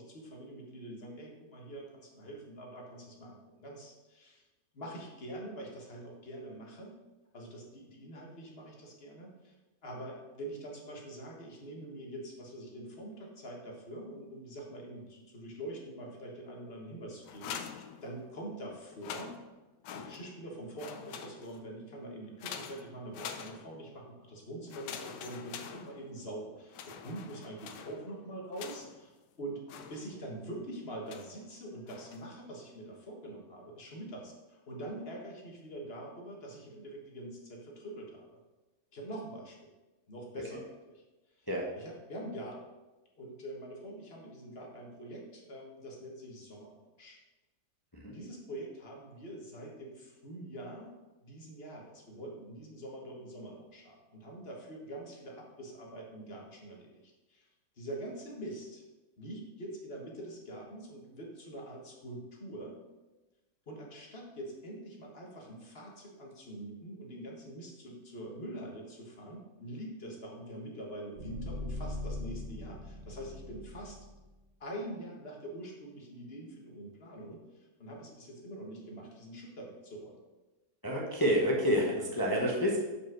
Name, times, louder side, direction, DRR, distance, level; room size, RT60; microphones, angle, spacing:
voice 1, 0.0-4.4 4.7-6.9 7.3-9.5 9.8-19.3 19.9-29.1 29.4-29.6 29.9-38.4 38.9-39.7 40.1-41.0 41.4-41.5 41.7-42.6 43.2-47.2 48.1-51.0 51.2-57.5 57.8-58.8 59.2-62.8 63.7-74.0 74.6-80.2, right 1 dB, 35° left, -1 dB, 1.5 m, -44 dB
sound 1, 17.2-18.5 18.9-20.5 20.8-21.7 22.4-24.0 24.7-26.3 26.7-29.1 29.7-30.4 31.1-31.4 31.9-32.4, left 8 dB, 85° left, 1.3 m, -46 dB
sound 2, 71.2-74.3, left 2 dB, 50° right, 1.1 m, -41 dB
voice 2, 80.8-82.8, equal, 20° left, -2 dB, 0.7 m, -29 dB
5.3 x 4.9 x 6.1 m, 1.1 s
omnidirectional pair, 1.8 m